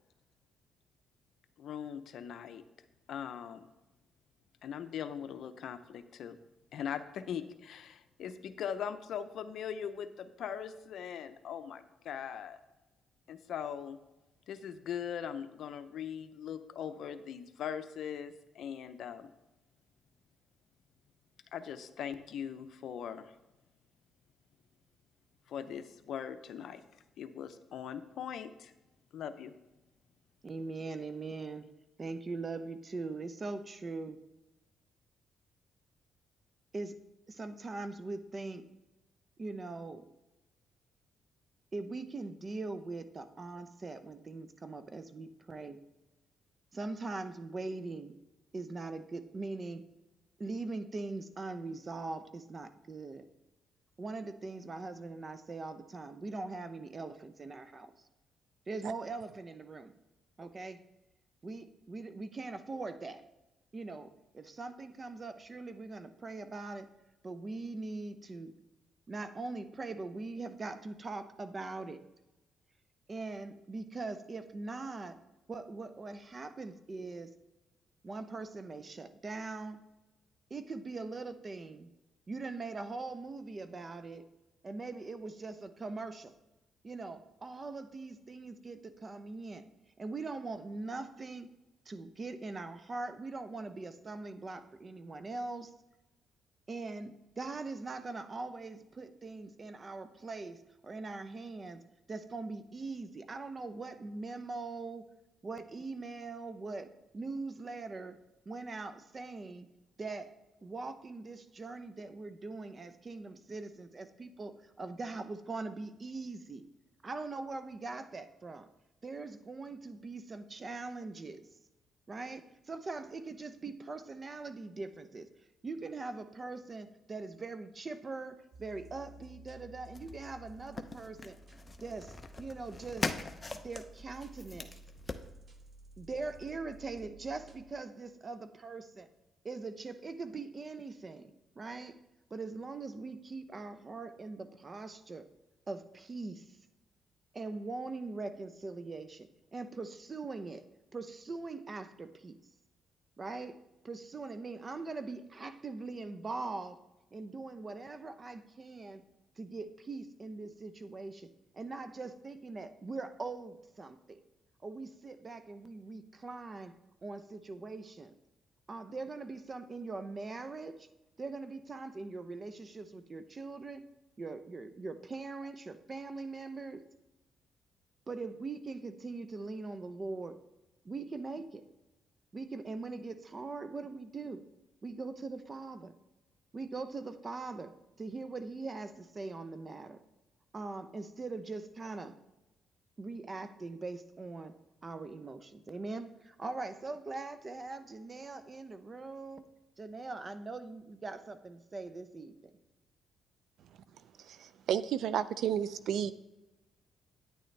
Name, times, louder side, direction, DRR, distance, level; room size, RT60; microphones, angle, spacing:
voice 1, 1.6-2.6 3.1-3.7 4.6-6.4 6.7-12.6 13.3-14.0 14.5-19.3 21.5-23.3 25.5-26.8 27.2-28.7 29.1-29.5, left 8 dB, 70° left, 10 dB, 0.6 m, -40 dB
voice 2, 30.4-31.7 32.0-34.2 36.7-37.0 37.3-38.6 39.4-40.1 41.7-45.8 46.7-48.2 48.5-49.8 50.4-53.3 54.0-57.9 58.7-59.9 60.4-60.8 61.4-63.2 63.7-66.9 67.2-68.5 69.1-72.0 73.1-75.2 75.5-77.3 78.0-79.8 80.5-81.9 82.3-84.2 84.6-86.3 86.8-89.6 90.0-91.5 91.9-95.7 96.7-101.8 102.1-105.0 105.4-108.2 108.5-109.7 110.0-110.3 110.6-116.6 117.0-118.7 119.0-121.5 122.1-125.3 125.6-131.4 131.8-133.2 133.6-134.7 136.0-139.1 139.4-141.3 141.6-141.9 142.3-145.3 145.7-146.5 147.3-150.7 150.9-152.4 153.2-153.6 153.8-156.8 157.1-159.0 159.4-161.3 161.5-164.2 164.6-166.7 167.0-168.1 168.7-170.9 171.2-173.8 174.2-176.8 178.1-180.4 180.8-181.6 182.3-184.4 184.8-185.9 186.5-187.7 188.0-190.0 190.5-192.2 193.0-194.5 194.8-199.4 199.8-202.3, right 3 dB, 35° right, 11 dB, 0.7 m, -41 dB
sound 1, 128.5-137.7, right 2 dB, 50° right, 1.2 m, -55 dB
sound 2, 129.9-135.3, left 3 dB, 25° left, 0.7 m, -41 dB
voice 3, 204.3-206.1, right 9 dB, 75° right, 16 dB, 0.4 m, -32 dB
9.4 x 9.2 x 3.3 m, 1.0 s
cardioid pair, 90°, 0 cm